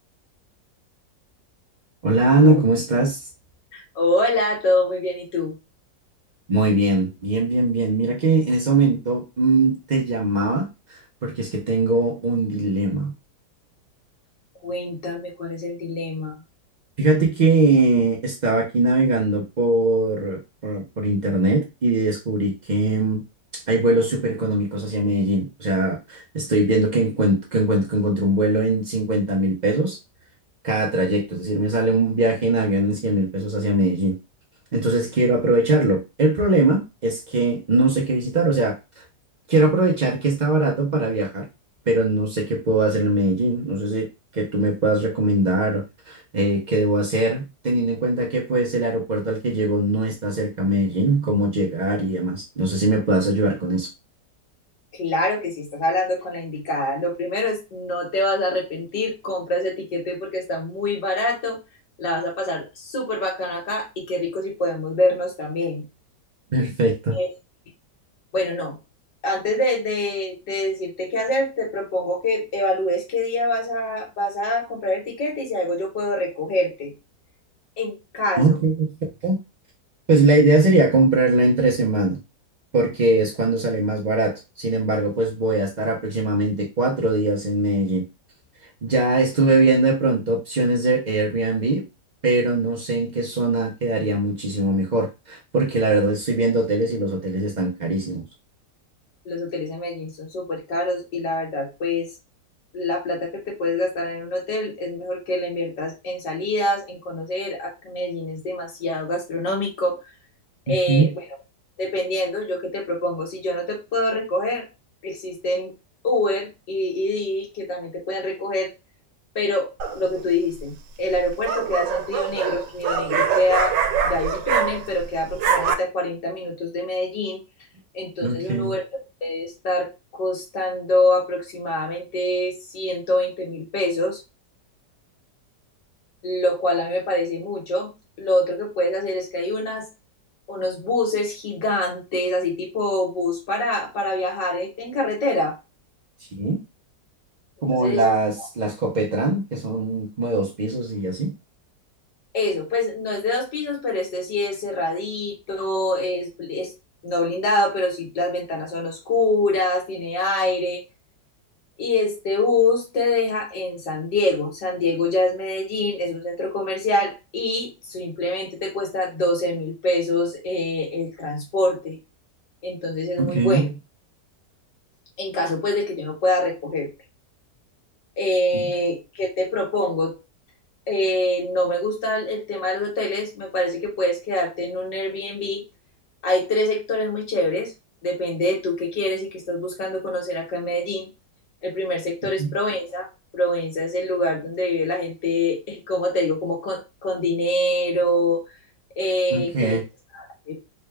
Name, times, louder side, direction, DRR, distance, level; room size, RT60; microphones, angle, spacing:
voice 1, 2.0-3.2 6.5-13.1 17.0-23.2 23.5-30.0 30.6-34.1 34.7-39.0 39.5-41.5 41.9-44.1 44.3-53.9 66.5-67.1 78.4-78.9 79.2-79.4 80.1-82.2 82.7-88.0 88.8-91.8 92.2-98.2 110.7-111.1 128.2-128.8 146.3-146.6 147.6-151.3 173.2-173.7 178.5-178.6 192.4-192.5 199.3-199.8, right 2 dB, 70° right, -2 dB, 0.4 m, -21 dB
voice 2, 3.7-5.6 14.6-16.3 54.9-61.6 62.0-65.8 67.1-67.3 68.3-68.8 69.2-76.9 77.8-78.6 99.3-102.1 102.7-110.0 110.7-111.1 111.8-114.6 115.0-115.7 116.0-118.7 119.4-123.8 124.0-127.4 127.9-128.8 129.2-134.2 136.2-137.9 138.2-139.9 140.5-145.6 147.7-148.0 152.3-156.7 157.0-160.8 161.8-172.0 172.6-173.7 175.2-176.9 178.2-180.2 180.9-185.6 186.2-187.7 188.0-191.1 191.6-193.1 193.3-198.4 199.0-199.8 200.1-200.6, left 1 dB, 80° left, 0 dB, 2.1 m, -25 dB
sound 1, 119.8-120.2 121.1-125.0 125.3-125.7, right 7 dB, 90° right, 1.3 m, -23 dB
3.9 x 2.3 x 3.3 m, 0.26 s
omnidirectional pair, 1.9 m